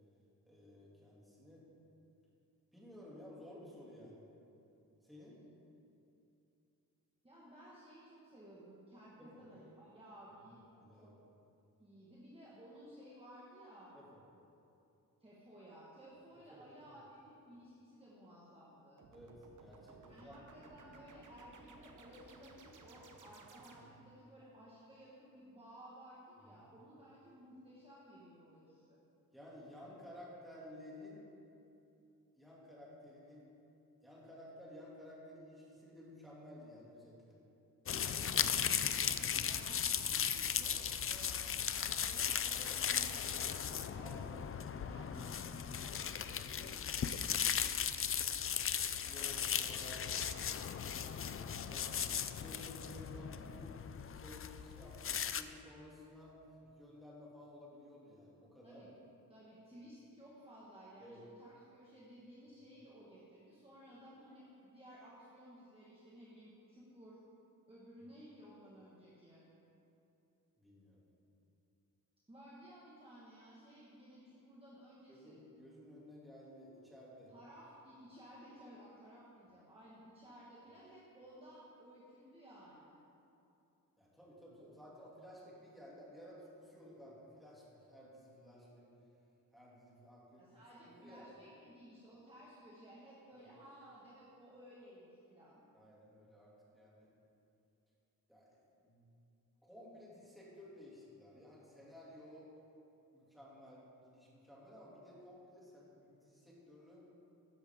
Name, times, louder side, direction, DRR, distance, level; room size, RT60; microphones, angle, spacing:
voice 1, 0.5-1.7 2.7-4.3 5.0-5.4 9.2-9.4 10.7-11.1 13.9-14.2 16.6-16.7 19.1-20.3 20.6-20.7 26.4-26.7 29.3-31.2 32.3-33.5 34.0-37.4 41.4-41.8 43.9-44.3 46.4-47.8 49.0-50.4 50.8-53.7 54.0-58.8 61.0-61.2 70.6-71.0 75.1-77.3 79.4-79.7 84.0-88.9 89.5-90.4 90.8-91.3 93.3-93.5 95.7-97.1 98.3-98.5 98.8-99.2 99.6-102.5 103.1-107.1, left 1 dB, ahead, -7 dB, 2.7 m, -55 dB
voice 2, 7.2-10.6 11.0-11.1 11.8-14.0 15.2-19.0 20.0-29.0 38.2-44.4 44.7-46.0 58.6-58.9 59.3-67.2 67.7-69.4 72.3-75.4 77.3-83.0 90.4-95.6, equal, 15° right, -8 dB, 1.7 m, -56 dB
sound 1, 19.0-24.2, right 3 dB, 60° right, 1.0 m, -59 dB
sound 2, 37.9-55.4, left 8 dB, 40° left, 0.4 m, -37 dB
13.0 x 10.5 x 3.7 m, 2.7 s
wide cardioid pair, 145°, 35 cm